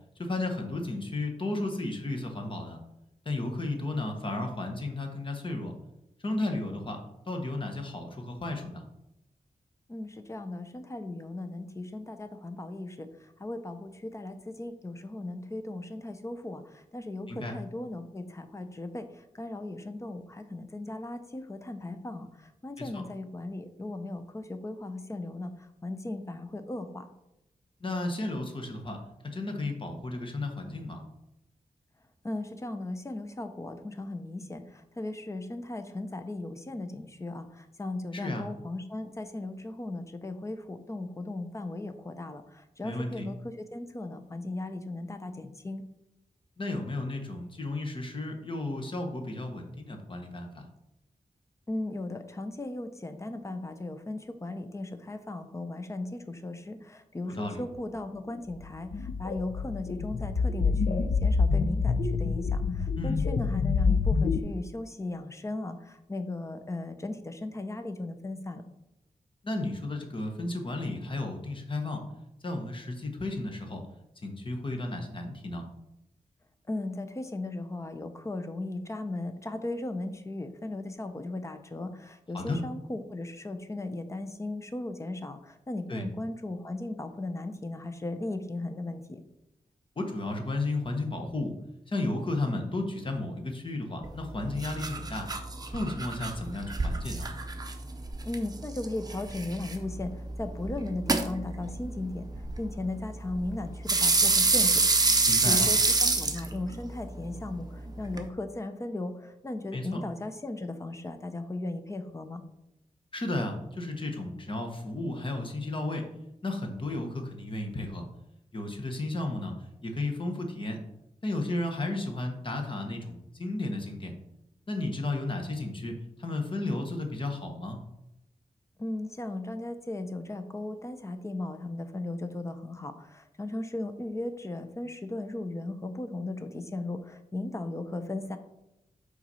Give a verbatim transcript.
就发现很多景区都说自己是绿色环保的，但游客一多呢，反而环境它更加脆弱。生态旅游的话，到底有哪些好处和坏处呢？嗯，是这样的，生态旅游呢能提升大家的环保意识，还为保护区带来资金，有时候能推动生态修复啊。但是游客太明白，多呢，会踩坏植被，干扰野生动物，还可能增加垃圾和碳排放啊。关键呢在于没错。管理，如果没有科学规划和限流呢，环境反而会恶化。那限流措施的话，它真的可以保护这个生态环境吗？嗯，是这样的，限流效果通常很明显，特别是生态承载力有限的景区啊，像九寨沟、是呀，黄山，在限流之后呢，植被恢复，动物活动范围也扩大了。只要是没问题。配合科学监测呢，环境压力就能大大减轻。那有没有那种既容易实施又效果比较稳定的管理办法？嗯，有的常见又简单的办法就有分区管理、定时开放和完善基础设施，比如说有道理。修步道和观景台，把游客呢集中在特定的区域，减少对敏感区的影响。分区呢嗯，还能让一部分区域休息养生啊，那个呃整体的生态压力就能分散了。那你说的这个分区管理还有定时开放，在我们实际推行的时候，景区会遇到哪些难题呢？嗯，在推行的时候啊，游客容易扎门扎堆热门区域，分流的效果就会打折。有些好的，商户或者是社区呢，也担心收入减少。那你更对，关注环境保护的难题呢，还是利益平衡的问题？我主要是关心环境保护，像游客他们都聚在某一个区域的话，那环境压力就很大。这种情况下，怎么样去缓解呢？嗯，那就可以调整游览路线，在不热门的地方打造新景点，并且呢加强敏感区的保护和限制。比如说明白，西双版纳用生态体验项目让游客自然分流。那你觉得引导没错。加限制的方式啊，大家会愿意配合吗？是的呀，就是这种，只要服务还有信息到位，那很多游客肯定愿意配合。有趣的新项目呢，也可以丰富体验。但有些人还是喜欢打卡那种经典的景点。那你知道有哪些景区他们分流做得比较好吗？嗯，像张家界、九寨沟、丹霞地貌，他们的分流就做得很好，常常是用预约制、分时段入园和不同的主题线路引导游客分散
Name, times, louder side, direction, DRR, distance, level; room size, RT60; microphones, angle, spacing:
voice 1, 0.2-2.8 3.2-5.7 6.2-7.0 7.3-8.8 17.3-17.5 22.8-23.0 27.8-31.0 38.1-38.4 42.8-43.3 46.6-50.7 57.3-57.6 63.0-63.2 69.4-72.0 72.4-73.8 74.2-75.6 82.3-82.6 85.9-86.1 90.0-91.5 91.9-95.3 95.7-97.3 105.3-105.7 109.7-110.0 113.1-116.1 116.4-118.1 118.5-119.5 119.8-120.8 121.2-124.1 124.7-127.8, left 2 dB, 35° left, 4 dB, 1.1 m, -33 dB
voice 2, 9.9-27.1 32.2-45.8 51.7-68.6 76.7-89.2 98.2-100.1 100.4-102.3 102.6-104.8 105.5-112.4 128.8-138.4, left 2 dB, 20° left, 9 dB, 0.6 m, -37 dB
sound 1, 58.6-64.4, left 4 dB, 65° left, 0.6 m, -27 dB
sound 2, 94.0-108.3, right 3 dB, 30° right, 0.6 m, -29 dB
5.7 x 4.0 x 5.6 m, 0.87 s
wide cardioid pair, 145°, 14 cm